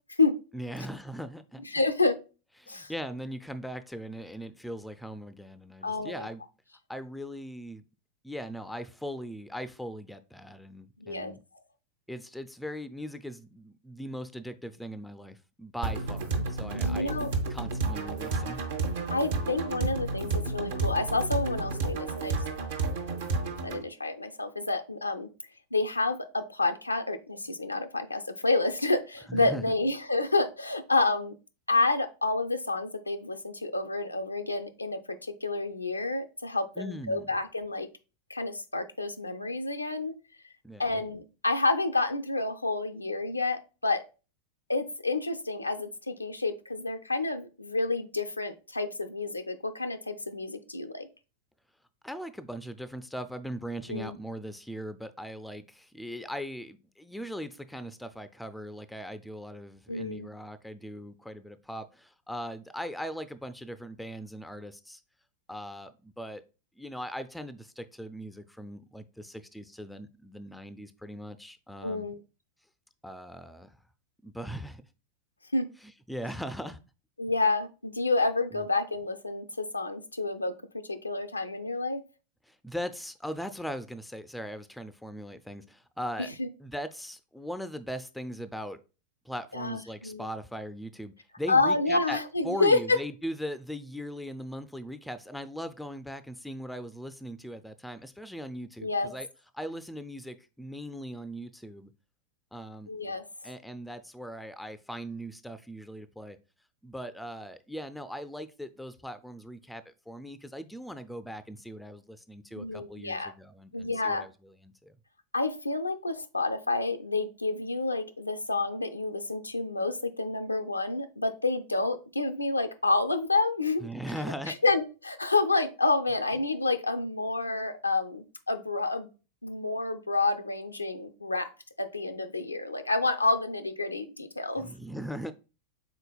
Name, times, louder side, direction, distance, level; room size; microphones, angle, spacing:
voice 1, 0.5-1.6 2.6-6.4 6.9-7.8 8.2-11.4 12.1-17.1 17.5-18.6 29.3-29.7 36.8-37.3 40.6-41.0 52.0-65.0 65.5-66.4 66.8-72.1 73.0-73.8 74.2-74.8 75.8-76.8 78.5-78.6 82.5-86.3 86.6-88.8 89.2-99.3 99.6-101.9 102.5-102.9 103.4-106.4 106.8-115.0 123.8-124.5 134.6-135.3, equal, ahead, 0.4 m, -39 dB
voice 2, 1.7-2.2 2.7-2.9 5.8-6.3 11.0-11.3 16.7-17.3 19.1-22.4 23.6-25.3 25.7-31.3 31.7-37.9 38.3-40.1 40.8-44.0 44.7-51.1 53.9-54.2 59.9-60.3 71.8-72.2 75.5-75.7 77.2-80.5 80.9-82.0 86.2-86.5 89.5-90.3 91.5-93.0 98.8-99.1 102.9-103.2 112.6-113.3 113.7-114.3 115.3-123.8 124.5-129.1 129.4-131.5 131.8-134.7, left 3 dB, 85° left, 0.4 m, -29 dB
sound 1, 15.8-23.8, right 3 dB, 55° right, 0.8 m, -31 dB
5.1 x 3.9 x 2.3 m
figure-of-eight pair, 90°, 0 cm